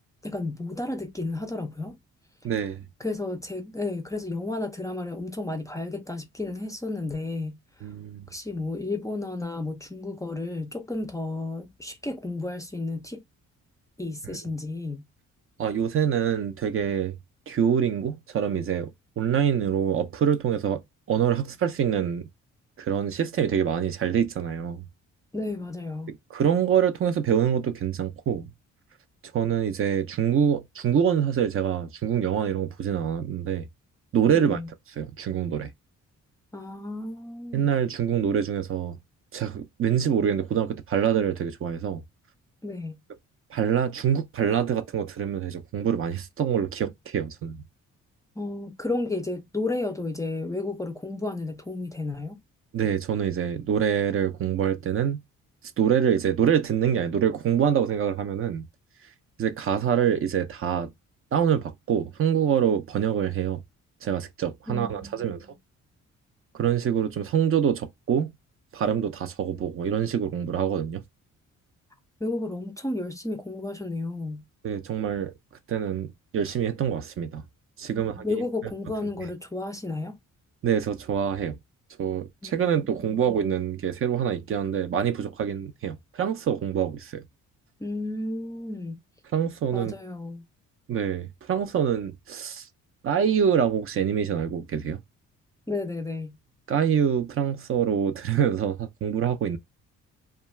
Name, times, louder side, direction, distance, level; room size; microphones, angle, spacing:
voice 1, 0.2-2.0 3.0-7.6 8.3-13.2 14.0-15.1 25.3-26.1 34.3-34.7 36.5-37.6 42.6-43.0 48.4-52.4 64.7-65.5 72.2-74.5 77.9-80.2 82.4-83.3 87.8-89.0 89.7-90.5 95.7-96.4, left 2 dB, 10° left, 0.4 m, -32 dB
voice 2, 2.4-2.8 7.8-8.3 15.6-17.1 17.5-18.9 19.2-20.8 21.1-22.3 22.8-24.8 26.1-28.5 29.3-33.7 34.1-34.6 35.0-35.7 37.5-39.0 39.3-42.0 43.5-47.6 52.7-55.2 55.8-58.7 59.4-60.9 61.3-63.6 64.0-65.5 66.5-68.3 68.7-71.0 74.6-75.3 75.7-77.4 77.8-78.2 80.6-81.6 82.0-87.2 89.3-89.9 90.9-92.7 93.0-95.0 96.7-99.6, right 8 dB, 45° right, 0.5 m, -25 dB
2.3 x 2.2 x 3.0 m
cardioid pair, 90°, 30 cm